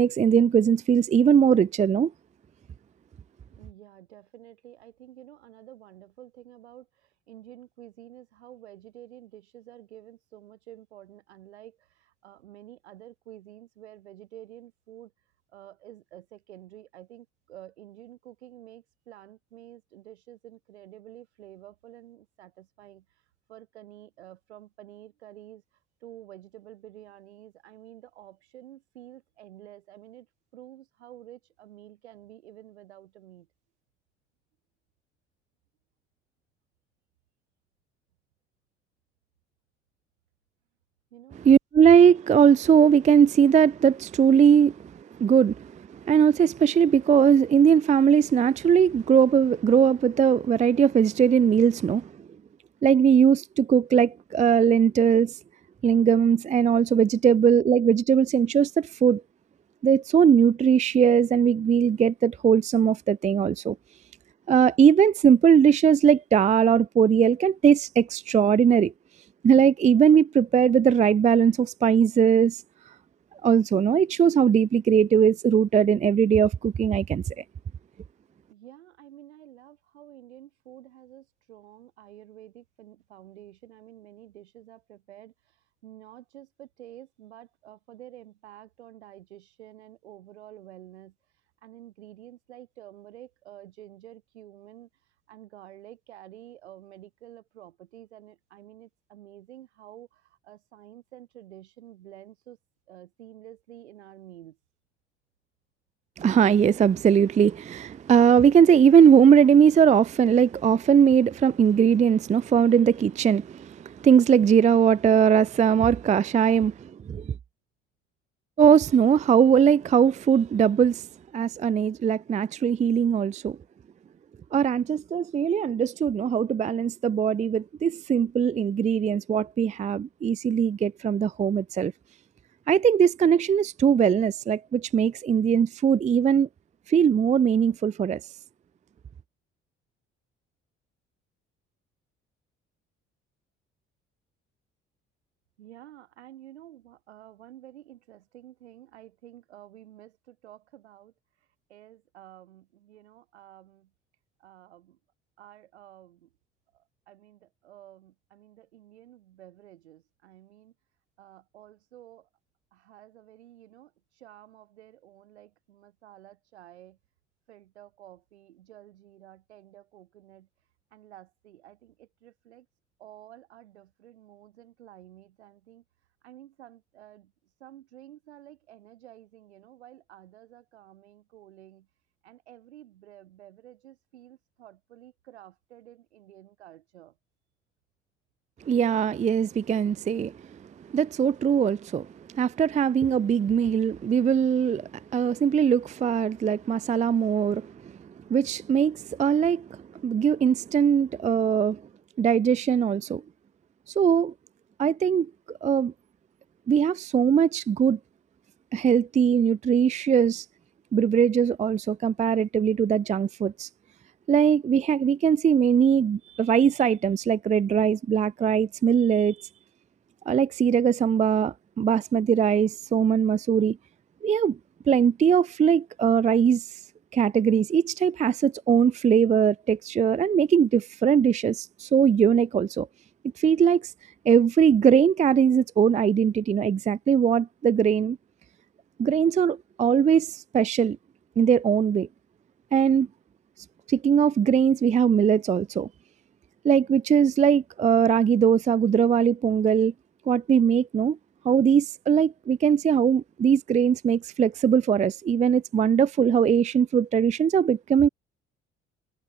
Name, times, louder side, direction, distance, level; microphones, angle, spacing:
voice 1, 0.0-2.1 41.5-44.8 45.2-45.7 46.0-52.1 52.8-55.3 55.8-59.2 59.8-63.8 64.5-68.9 69.4-72.6 73.4-77.3 106.2-116.7 117.1-117.2 118.6-121.0 121.3-123.6 124.5-131.9 132.7-136.5 136.9-138.2 188.7-190.3 190.9-192.1 192.3-197.7 198.3-199.7 200.0-201.8 202.2-203.2 204.0-204.3 204.8-205.3 205.6-205.9 206.7-208.0 208.7-210.4 210.9-213.7 214.3-219.4 220.3-223.8 224.2-224.6 224.9-226.6 227.1-232.9 233.4-233.8 234.3-238.2 239.0-241.0 241.4-242.1 242.7-243.1 243.9-245.9 246.6-249.9 250.3-251.2 251.4-258.1, right 8 dB, 20° right, 0.5 m, -20 dB
voice 2, 3.5-15.1 15.5-23.2 23.5-25.6 26.0-30.3 30.5-33.5 41.1-41.4 78.5-91.1 91.6-94.9 95.3-102.6 102.9-104.6 145.6-151.1 151.7-153.9 154.4-155.0 155.4-156.3 156.7-160.7 161.2-162.3 162.7-167.0 167.5-170.5 170.9-172.7 173.0-175.8 176.2-177.3 177.6-181.9 182.2-187.2, right 13 dB, 75° right, 4.6 m, -50 dB
figure-of-eight pair, 50°, 33 cm